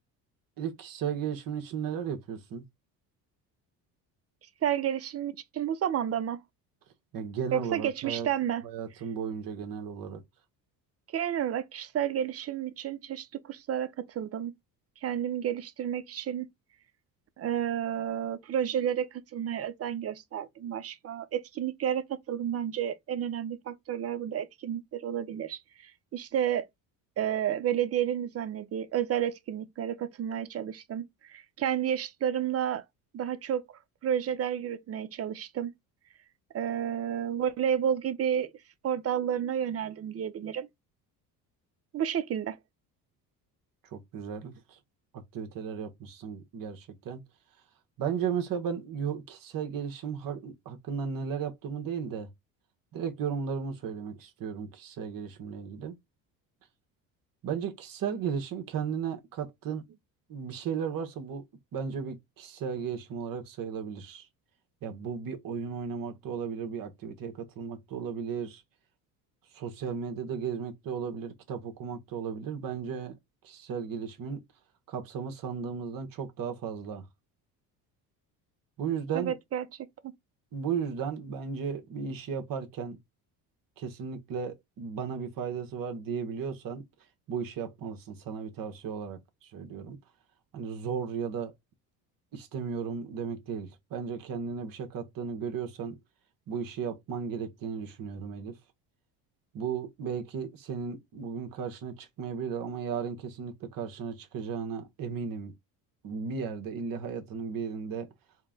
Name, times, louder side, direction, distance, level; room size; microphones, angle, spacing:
voice 1, 0.6-2.6 7.1-8.3 8.6-10.2 43.9-44.8 45.1-47.2 48.0-52.3 52.9-56.0 57.4-59.8 60.3-61.4 61.7-64.3 64.8-68.6 69.5-73.2 73.4-74.4 74.9-77.1 78.8-79.3 80.5-83.0 83.8-86.8 87.3-90.0 90.5-91.5 92.3-96.0 96.5-98.6 99.5-105.5 106.0-108.1, right 6 dB, 55° right, 1.3 m, -35 dB
voice 2, 4.6-6.4 7.5-8.6 11.1-14.5 15.0-16.5 17.4-26.7 27.2-32.8 33.1-33.6 34.0-35.7 36.5-38.5 38.8-40.7 41.9-42.6 79.1-79.6 80.0-80.1, right 9 dB, 35° right, 0.6 m, -31 dB
4.4 x 2.2 x 3.8 m
cardioid pair, 100°, 40 cm